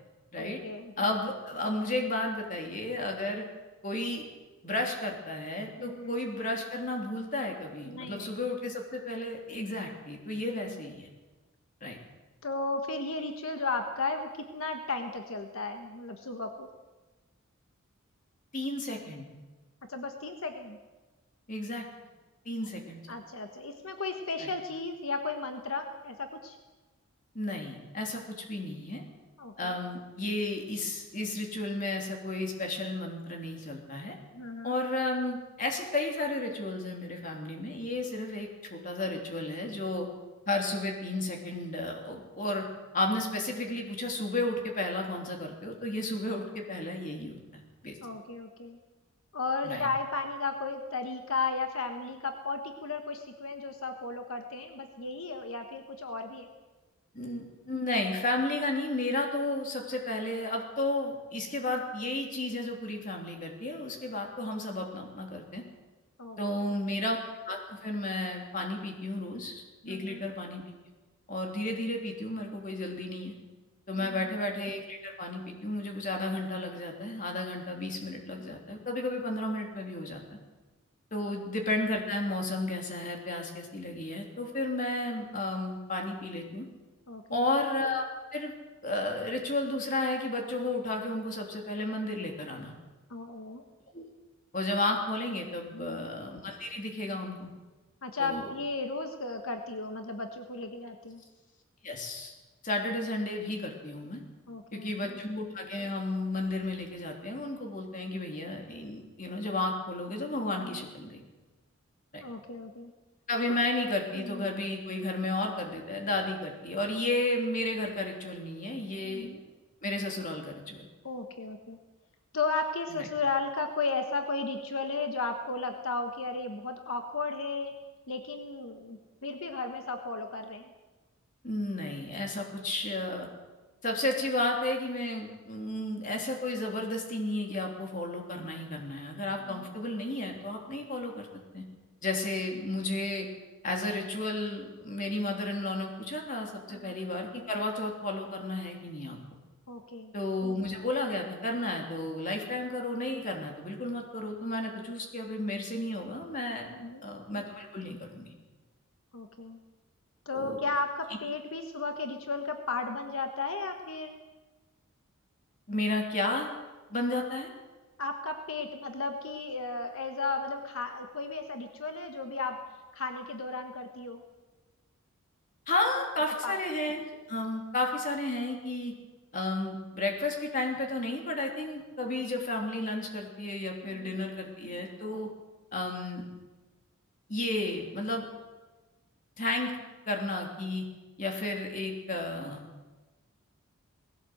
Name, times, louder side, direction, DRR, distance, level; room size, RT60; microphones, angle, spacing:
voice 1, 0.4-0.9 5.8-6.1 7.8-8.3 10.4-10.8 12.4-16.7 19.9-20.8 23.1-26.6 29.4-29.7 34.3-34.7 48.0-48.8 49.3-56.5 66.2-66.4 69.8-70.2 74.0-74.3 87.1-87.4 93.1-93.6 95.7-96.1 98.0-101.2 104.5-105.2 110.6-110.9 112.2-112.9 113.5-113.6 114.1-114.5 119.0-119.4 121.0-121.8 122.3-127.7 128.1-130.7 139.5-139.7 146.7-147.0 149.7-150.1 156.7-157.0 159.1-159.6 160.3-164.2 168.0-172.6 172.9-174.2 176.4-176.6 183.8-184.2, left 3 dB, 75° left, 6 dB, 1.4 m, -34 dB
voice 2, 1.0-3.4 3.8-4.2 4.6-11.1 11.8-12.0 18.5-19.3 21.5-21.9 22.4-23.0 24.4-24.5 27.3-29.0 29.6-34.1 34.6-40.1 40.5-42.7 42.9-48.0 49.6-49.9 57.1-65.6 66.4-67.2 67.4-70.6 71.3-73.3 73.9-80.2 81.1-86.7 87.3-88.0 88.3-88.5 88.8-92.7 93.9-94.0 94.5-97.5 98.2-98.5 101.8-102.3 102.6-104.2 104.7-111.2 112.1-112.2 113.3-119.3 119.8-120.9 122.9-123.1 131.4-133.3 133.8-141.3 141.5-141.6 142.0-143.3 143.6-149.4 150.1-158.3 160.3-160.6 165.7-166.5 166.9-167.5 175.7-178.9 179.3-185.3 185.7-186.2 187.3-188.3 189.4-189.7 190.1-190.8 191.2-192.6, left 2 dB, 35° left, 2 dB, 3.3 m, -33 dB
19.5 x 17.0 x 8.0 m, 1.2 s
head